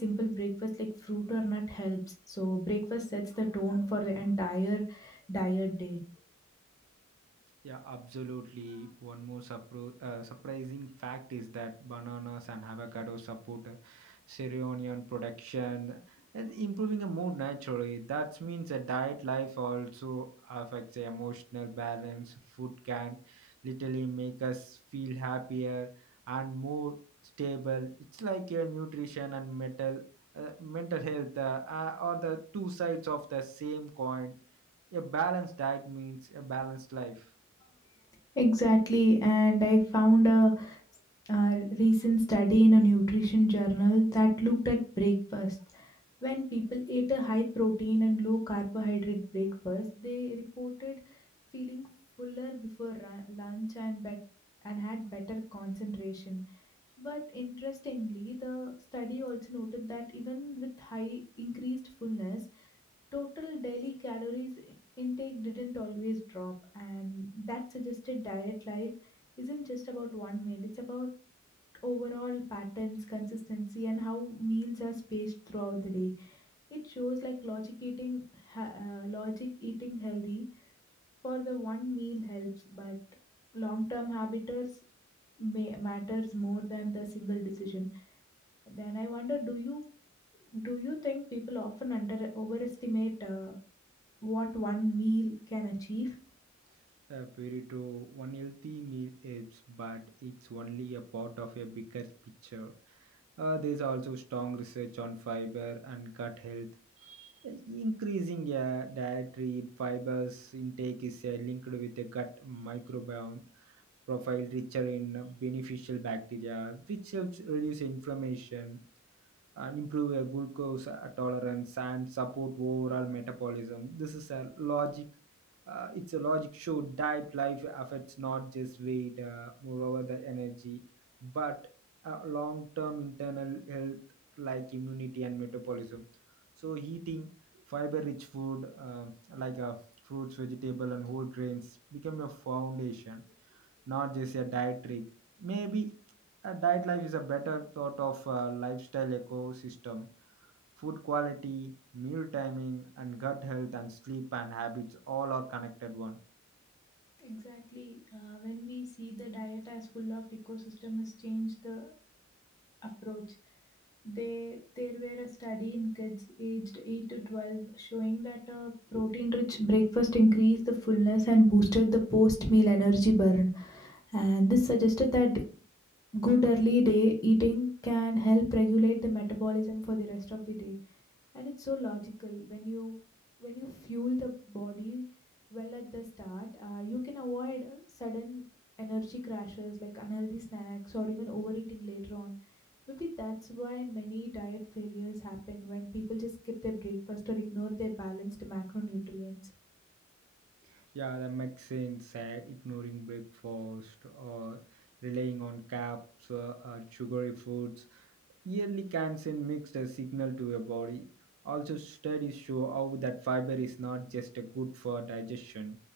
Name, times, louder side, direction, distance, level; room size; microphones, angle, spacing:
voice 1, 0.0-2.0 2.3-6.0 38.4-40.8 41.3-45.9 46.2-51.0 51.5-51.9 52.2-54.2 54.6-56.4 57.0-62.4 63.1-64.5 65.0-68.9 69.4-71.1 71.8-76.4 76.7-80.4 81.2-83.0 83.5-84.7 85.4-87.9 88.7-89.8 90.5-93.6 94.2-96.1 157.2-161.9 162.8-163.3 164.0-175.4 176.1-180.7 181.3-183.0 183.4-185.0 185.5-188.4 188.8-192.3 192.9-199.4, equal, 15° left, 0.5 m, -31 dB
voice 2, 7.6-16.0 16.3-25.9 26.3-27.0 27.4-30.0 30.3-34.3 34.9-37.2 97.1-102.1 102.5-102.7 103.4-106.7 107.0-113.4 114.1-118.8 119.6-125.1 125.7-130.8 131.2-131.7 132.0-134.0 134.4-136.0 136.6-137.3 137.7-139.8 140.1-143.2 143.9-145.1 145.4-145.9 146.4-150.1 150.8-156.2 200.9-204.6 205.0-206.0 206.3-208.0 208.4-211.1 211.4-215.8, right 5 dB, 75° right, 0.3 m, -36 dB
2.4 x 2.1 x 2.7 m
head